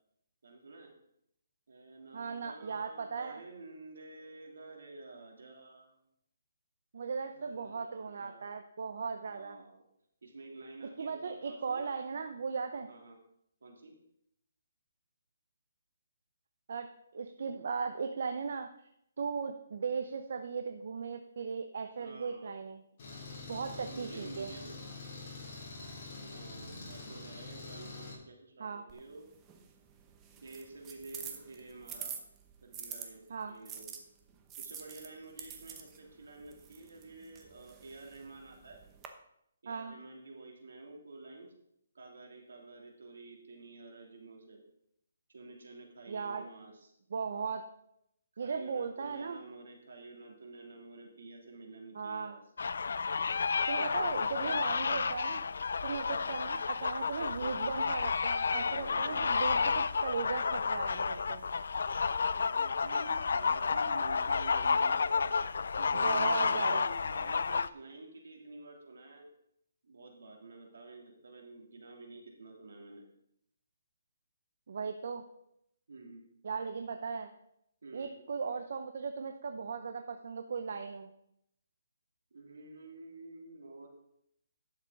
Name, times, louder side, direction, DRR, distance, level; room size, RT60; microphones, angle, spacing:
voice 1, 0.4-0.9 1.7-6.0 7.3-8.5 9.3-9.8 10.2-11.8 12.9-13.2 13.6-13.9 22.0-22.5 23.6-24.9 26.2-29.3 30.4-32.1 32.6-33.9 34.6-38.8 39.6-41.5 41.9-44.6 45.3-46.9 48.3-52.4 55.9-56.3 58.5-59.4 62.2-65.4 65.8-69.3 69.8-73.0 75.9-76.2 77.8-78.1 82.3-83.9, right 2 dB, 75° right, 0 dB, 3.1 m, -50 dB
voice 2, 2.1-3.4 6.9-9.6 11.0-12.9 16.7-18.7 19.2-22.8 23.5-24.5 28.6-28.8 33.3-33.5 39.7-39.9 46.1-46.5 47.1-47.6 48.4-49.4 51.9-52.4 53.7-55.4 55.8-61.4 65.9-66.8 74.7-75.2 76.4-77.3 77.9-81.1, right 5 dB, 60° right, 6 dB, 0.8 m, -37 dB
Engine, 23.0-28.1, left 3 dB, 35° left, 4.1 m, -45 dB
sound 1, 28.9-33.1 33.7-39.1, right 8 dB, 15° right, 0.8 m, -47 dB
sound 2, 52.6-67.7, left 5 dB, 70° left, 0.4 m, -31 dB
11.0 x 7.3 x 4.0 m, 0.76 s
hypercardioid pair, 165°, 0 cm